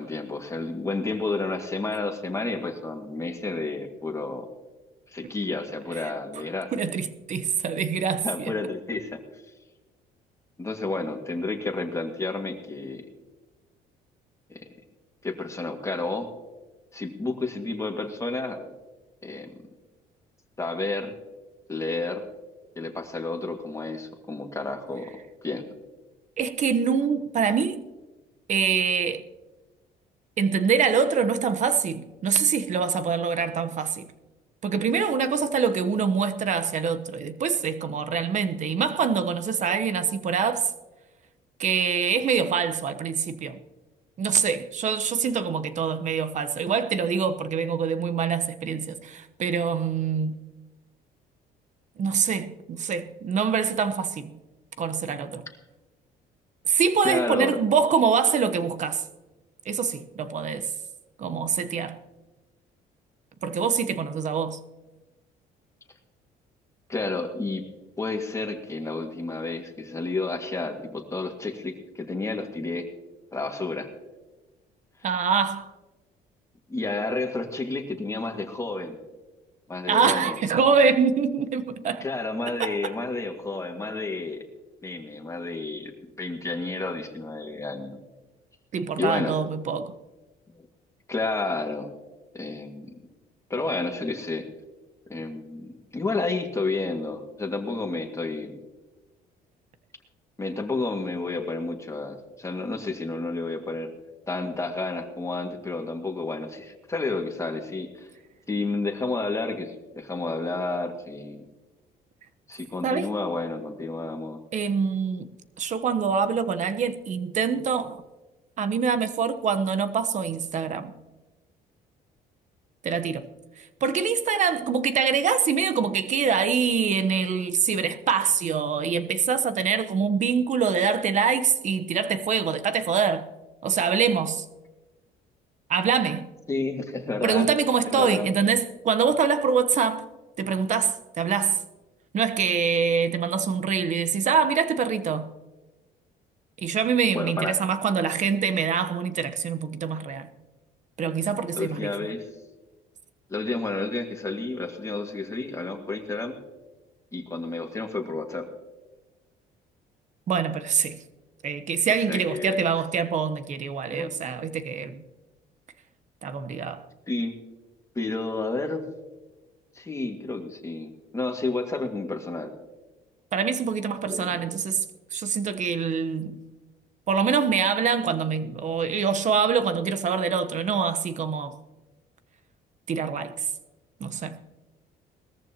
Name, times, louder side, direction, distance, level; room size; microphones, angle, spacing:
voice 1, 0.0-4.5 5.1-6.9 8.2-9.2 10.6-13.0 14.5-14.6 15.2-16.3 16.9-18.6 19.2-19.5 20.6-21.1 21.7-22.2 22.8-25.1 25.4-25.6 57.0-57.6 66.9-67.6 68.0-72.9 73.3-73.9 76.7-79.0 79.7-80.4 82.0-84.4 84.8-85.9 86.2-88.0 89.0-89.4 91.1-91.9 92.3-92.9 93.5-94.4 95.1-98.6 100.4-103.9 104.3-108.1 108.5-111.4 112.5-114.4 136.5-137.5 137.9-138.3 147.2-147.6 151.5-152.2 153.3-156.4 157.1-158.5 162.1-162.6 163.9-164.2 167.1-167.4 168.0-168.9 169.7-172.5 174.1-174.4, left 3 dB, 15° left, 2.0 m, -30 dB
voice 2, 6.7-8.3 26.4-27.9 28.5-29.2 30.4-34.1 34.6-40.7 41.6-43.6 44.2-50.4 52.0-54.4 54.8-55.4 56.7-59.0 59.7-60.7 61.2-62.0 63.4-64.6 75.0-75.7 79.9-82.0 82.5-82.7 88.7-89.9 112.8-113.1 114.5-115.3 115.6-118.0 118.6-120.9 122.8-123.3 123.8-133.3 133.6-134.4 135.7-136.3 137.2-140.1 140.4-141.6 142.1-145.3 146.6-150.3 151.0-151.9 160.3-161.0 161.4-165.0 166.2-166.8 173.3-174.8 175.1-176.3 177.1-181.5 182.9-183.3 184.0-184.4, right 6 dB, 45° right, 1.0 m, -25 dB
20.5 x 14.0 x 3.0 m
cardioid pair, 110°, 17 cm